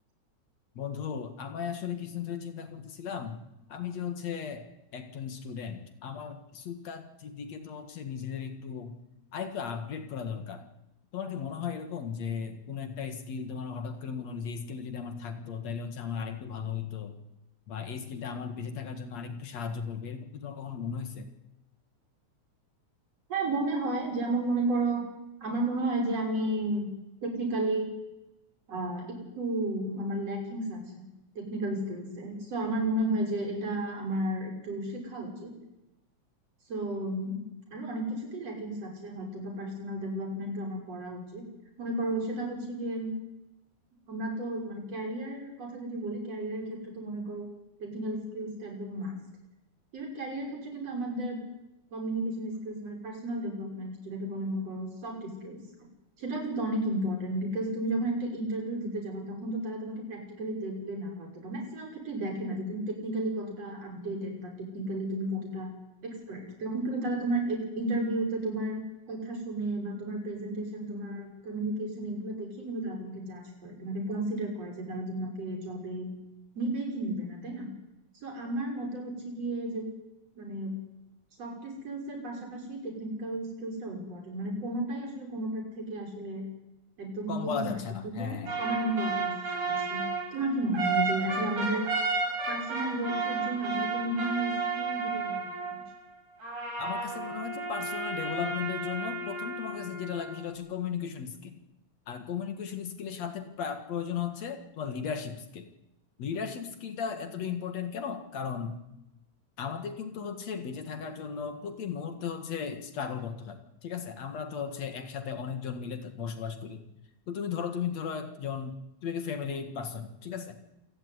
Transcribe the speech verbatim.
বন্ধু, আমি আসলে কিছুদিন ধরে চিন্তা করতেছিলাম। আমি যে হচ্ছে একজন স্টুডেন্ট, আমার কিছু কাজের দিকে তো হচ্ছে নিজেদের একটু আরেকটু আপগ্রেড করা দরকার। তোমার কি মনে হয় এরকম যে কোনো একটা স্কিল তোমার হঠাৎ করে মনে হলো যে এই স্কিলটা যদি আমার থাকতো তাহলে হচ্ছে আমার আরেকটু ভালো হইতো, বা এই স্কিলটা আমার বেঁচে থাকার জন্য আরেকটু সাহায্য করবে, এরকম কি তোমার কখনো মনে হয়েছে? হ্যাঁ, মনে হয়। যেমন মনে করো, আমার মনে হয় যে আমি টেকনিক্যালি একটু আমার ল্যাকিংস আছে টেকনিক্যাল স্কিলসে। সো আমার মনে হয় যে এটা আমার একটু শেখা উচিত। সো আমি অনেক কিছুতেই ল্যাকিংস আছে, হয়তো বা পার্সোনাল ডেভেলপমেন্টও আমার করা উচিত। মনে করো সেটা হচ্ছে গিয়ে, আমরা তো মানে ক্যারিয়ার কথা যদি বলি, ক্যারিয়ারের ক্ষেত্রে তো মনে করো টেকনিক্যাল স্কিলসটা একদম মাস্ট। ইভেন ক্যারিয়ার ক্ষেত্রে কিন্তু আমাদের কমিউনিকেশন স্কিলস মানে পার্সোনাল ডেভেলপমেন্ট যেটাকে বলে, মনে করো সফট স্কিলস, সেটাও কিন্তু অনেক ইম্পর্টেন্ট। বিকজ তুমি যখন একটা ইন্টারভিউ দিতে যাবে তখন তো তারা তোমাকে প্র্যাকটিক্যালি দেখবে না, হয়তো বা ম্যাক্সিমাম ক্ষেত্রে দেখে না যে তুমি টেকনিক্যালি কতটা আপডেটেড বা টেকনিক্যালি তুমি কতটা এক্সপার্ট। তখন কিন্তু তারা তোমার ইন্টারভিউতে তোমার কথা শুনে বা তোমার প্রেজেন্টেশন, তোমার কমিউনিকেশন, এগুলো দেখে কিন্তু তারা তোমাকে জাজ করে, তোমাকে কনসিডার করে যে তারা তোমাকে জবে নিবে কি নিবে না, তাই না? সো আমার মতে হচ্ছে গিয়ে যে মানে সফট স্কিলস এর পাশাপাশি টেকনিক্যাল স্কিলসটাও ইম্পর্টেন্ট, মানে কোনোটাই আসলে কোনোটার থেকে আসলে কম একদমই বলা যাচ্ছে না, হ্যাঁ। সমান ইম্পর্টেন্স আছে। তোমার কি মনে হয় যে আসলে আমাদের পার্সোনাল গ্রোথের জন্য আসলে কোন ধরনের স্কিল গুলো ইম্পর্টেন্ট? আমার কাছে মনে হয় যে পার্সোনাল ডেভেলপমেন্টের জন্য প্রথম তোমার কাছে যেটা লাগবে সেটা হচ্ছে কমিউনিকেশন স্কিল। আর কমিউনিকেশন স্কিলের সাথে প্রা- প্রয়োজন হচ্ছে তোমার লিডারশিপ স্কিল। লিডারশিপ স্কিলটা এতটা ইম্পর্টেন্ট কেন? কারণ আমাদের কিন্তু হচ্ছে বেঁচে থাকার জন্য প্রতি মুহূর্তে হচ্ছে স্ট্রাগল করতে হয়, ঠিক আছে? আমরা তো হচ্ছে একসাথে অনেকজন মিলে তো বসবাস করি। তো তুমি ধরো তুমি ধরো একজন, তুমি একটা ফ্যামিলি পার্সন, ঠিক আছে?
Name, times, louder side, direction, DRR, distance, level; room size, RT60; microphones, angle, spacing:
voice 1, 0.8-3.4 3.7-4.7 4.9-8.9 9.3-10.6 11.1-17.1 17.7-21.3 87.3-88.6 96.8-101.6 102.1-105.7 106.2-108.8 109.6-116.8 117.3-120.6, left 7 dB, 65° left, 8 dB, 2.9 m, -36 dB
voice 2, 23.3-25.0 25.4-26.9 27.2-27.9 28.7-31.0 31.4-35.5 36.7-37.4 37.7-41.5 41.8-43.1 44.1-47.5 47.8-49.2 49.9-51.4 51.9-55.6 56.2-65.7 66.0-68.8 69.1-76.1 76.6-77.7 78.2-79.9 80.4-80.8 81.4-86.4 87.0-87.8 88.0-89.3 89.6-90.0 90.3-92.1 92.5-95.8, right 1 dB, 55° right, 2 dB, 7.2 m, -33 dB
sound 1, 88.5-96.0 96.4-100.5, right 4 dB, 85° right, 7.1 m, -32 dB
27.0 x 17.0 x 9.8 m, 0.93 s
omnidirectional pair, 3.4 m